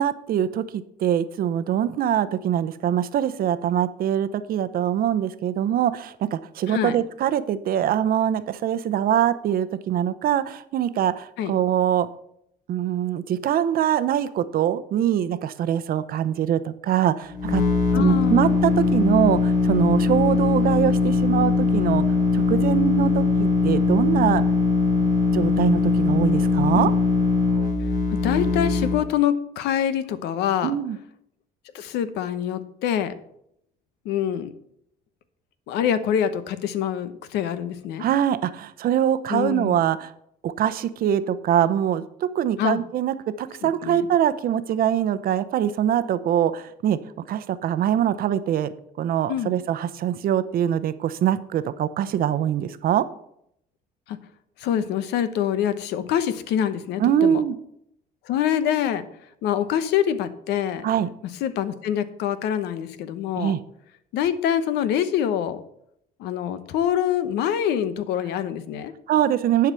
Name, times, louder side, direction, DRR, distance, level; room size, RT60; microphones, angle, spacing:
voice 1, 0.0-12.1 12.7-17.6 18.0-22.0 22.3-24.4 25.3-26.9 30.6-31.0 38.0-40.1 40.4-47.0 47.3-48.7 49.0-53.0 57.0-57.5 60.8-61.1 63.4-63.6 69.1-69.7, right 10 dB, 60° right, 13 dB, 0.8 m, -23 dB
sound 1, 17.3-29.0, left 4 dB, 55° left, 3.6 m, -21 dB
voice 2, 17.9-18.6 26.7-26.9 28.1-30.7 31.7-33.1 34.0-34.5 35.7-38.1 39.3-39.8 42.6-42.8 43.6-44.1 49.3-49.6 54.1-54.2 54.6-57.4 58.3-59.0 59.4-60.9 61.4-63.5 64.1-65.6 66.2-68.9, left 9 dB, 85° left, 13 dB, 0.9 m, -25 dB
11.0 x 4.8 x 7.0 m, 0.73 s
cardioid pair, 110°, 17 cm